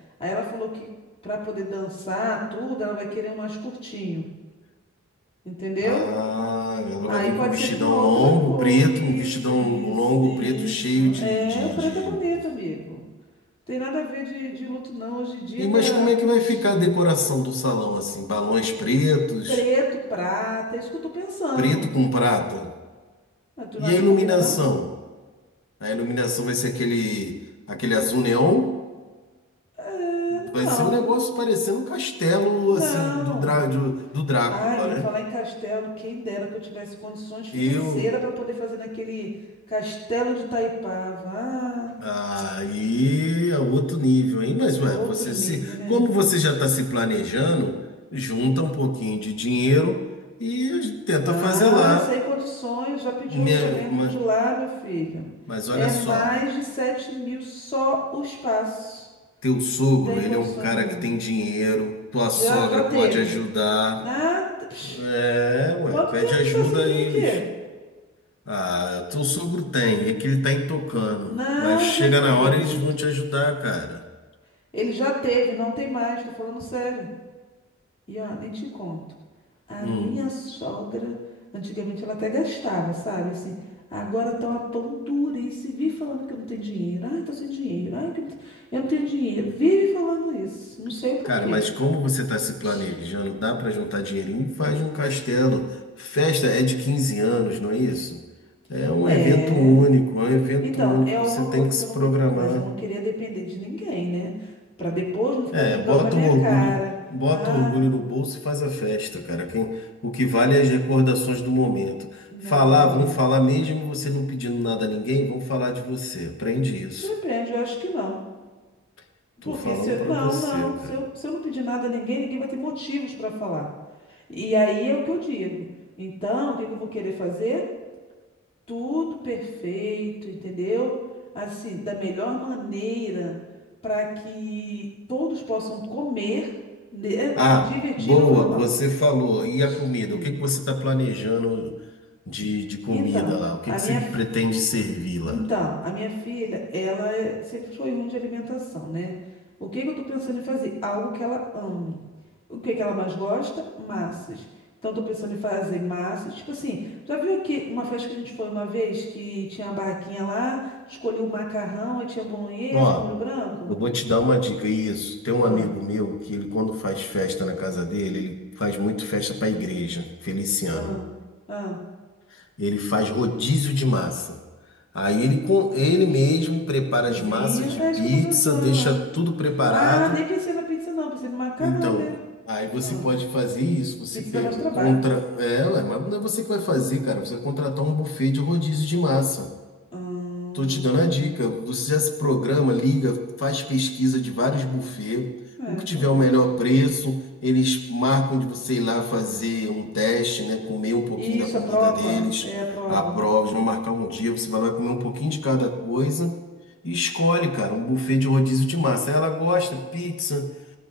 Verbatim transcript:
Aí ela falou que para poder dançar tudo, ela vai querer um mais curtinho. Entendeu? Ah, ela vai Aí com um pode ser com vestidão outra longo, cor. preto, um vestidão Isso, longo, preto, cheio isso. de, É, eu de, falei, tá de... bonito, amigo. Tem nada a ver de, de luto, não. Hoje em E dia mas como é tá que vai ficar a decoração do salão assim? Balões pretos, preto, prata, é isso que eu tô pensando. preto com prata. Mas tu não E a acha que fica bom? iluminação? A iluminação vai ser aquele, aquele azul neon? É, Vai ser um não. negócio parecendo um castelo assim do, Não. Drá- do, do Ai, Drácula, por né? falar em castelo, quem dera que eu tivesse condições Eu, financeiras para poder fazer naquele castelo de Itaipava. Ah, aí é outro nível, hein? Mas ué, outro você se, nível, como né? você já está se planejando, junta um pouquinho de dinheiro e tenta fazer Ah, lá. sem condições, já pedi Minha, orçamento de ma- lá, meu filho. mas olha É só, mais de sete mil só o espaço. teu sogro, Tem ele é um condições cara que não. tem dinheiro, tua Já, sogra já pode teve. ajudar. Nada. É, ué, Quanto pede tempo tá ajuda a fazendo o eles. quê? Ah, teu sogro tem, é que ele tá intocando. Mas Não, meu chega na hora eles vão filho. te ajudar, cara. Ele já teve, não tem mais, tô falando sério. E ó, nem te conto. A minha Hum. sogra, antigamente ela até gastava, sabe? Assim, agora tá uma pão dura e se vive falando que eu não tenho dinheiro. Ai, tô sem dinheiro. Ai, que eu não eu não tenho dinheiro. Vive falando isso. Não sei o Cara, mas porquê. como você está se planejando, dá para juntar dinheirinho, faz um castelo. Festa é de quinze anos, não é isso? É um evento É. único, é um evento Então, único. é Você uma tem que coisa que eu se não vou, mas eu programar. não queria depender de ninguém, né? Pra depois não ficar É, jogando na bota o minha orgulho, cara. bota o orgulho Ah, no bolso e faz a festa, cara. Quem, o que vale é as recordações do momento. Falar, vamos não. falar mesmo você não pedindo nada a ninguém, vamos falar de você. Aprende isso. Depende, eu acho que não. Tô Porque se falando eu, pra não, você, não, se cara. eu, se eu não pedir nada a ninguém, ninguém vai ter motivos para falar. E aí é o que eu digo. Então, o que que eu vou querer fazer? Tudo perfeito, entendeu? Assim, da melhor maneira, para que todos possam comer, né, se Ah, divertir no boa, você local. falou. E a comida? O que que você está planejando de, de comida lá? Então, O que a que você minha pretende servir lá? Então, a minha filha, ela é- sempre foi ruim de alimentação, né? O que que eu tô pensando em fazer? Algo que ela ame. O que que ela mais gosta? Massas. Então, tô pensando em fazer massas. Tipo assim, já viu aqui uma festa que a gente foi uma vez, que tinha uma barraquinha lá, escolhi o macarrão, aí tinha bolonhesa, molho Ó, eu branco? vou te dar uma dica. Isso, tem um amigo Ah, meu que ele, quando faz festa na casa dele, ele faz muito festa para a igreja, Feliciano. ah, ah. Ele faz rodízio de massa. Aí ele, com, ele mesmo prepara as Sim, massas de é isso que eu tô pizza, deixa pensando. tudo Ah, preparado. nem pensei na pizza não, pensei no macarrão, Então, né? aí você Ah, pode fazer isso. Você pizza dá mais pe- trabalho. contra. É, ué, mas não é você que vai fazer, cara. Você vai contratar um buffet de rodízio de massa. Tô te dando a Hum, dica. Você já se programa, liga, faz pesquisa de vários buffets. O que é, tiver o melhor preço, eles marcam de você ir lá fazer um teste, né? Comer um pouquinho da isso, a comida prova, deles, é a a prova. prova, eles vão marcar um dia, você vai lá comer um pouquinho de cada coisa e escolhe, cara, um buffet de rodízio de massa. Ela gosta, pizza.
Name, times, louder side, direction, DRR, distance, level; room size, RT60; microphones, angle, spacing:
voice 1, 0.2-0.9 1.2-4.3 5.4-6.0 7.1-10.0 10.2-13.0 13.7-16.1 19.5-21.9 23.6-24.5 29.8-31.1 32.7-33.6 34.5-39.3 39.7-41.9 44.8-46.0 51.2-55.2 55.7-59.1 59.9-61.1 62.3-63.3 64.0-65.0 65.9-67.4 71.2-72.8 74.7-77.1 78.1-79.0 79.7-81.2 81.5-83.5 83.9-91.6 92.6-92.8 99.1-99.8 100.6-102.0 102.3-104.5 104.8-106.9 107.3-107.8 112.3-113.1 117.0-118.2 119.4-123.7 124.3-125.6 126.0-127.6 128.7-130.9 131.3-133.3 133.8-136.5 136.9-138.6 140.1-140.4 142.9-143.3 143.7-144.1 145.2-149.1 149.6-152.0 152.5-153.5 153.8-154.4 154.8-163.7 165.4-165.7 170.7-171.1 171.5-171.8 177.0-179.0 179.7-182.2 182.8-183.0 184.1-185.0 189.9-191.5 195.6-196.3 201.2-203.2, left 1 dB, 30° left, -4 dB, 2.8 m, -27 dB
voice 2, 5.8-12.2 15.6-19.6 21.6-22.7 23.8-24.9 25.8-27.3 27.7-28.7 30.3-35.0 37.1-37.2 37.5-38.1 42.0-47.8 48.1-50.0 50.4-52.1 53.3-54.1 55.5-56.3 59.4-64.0 64.9-67.2 68.5-74.0 79.8-80.2 91.3-95.7 96.0-98.2 98.7-102.7 105.5-106.8 107.1-117.1 119.4-120.9 137.4-137.7 138.0-141.7 142.3-145.4 162.7-163.0 163.7-170.9 172.6-174.4 174.9-180.2 181.6-182.1 182.5-189.5 190.5-195.3 195.7-202.5 202.9-206.4 206.8-210.5, left 2 dB, 65° left, 5 dB, 1.2 m, -23 dB
19.5 x 16.5 x 2.6 m, 1.3 s
head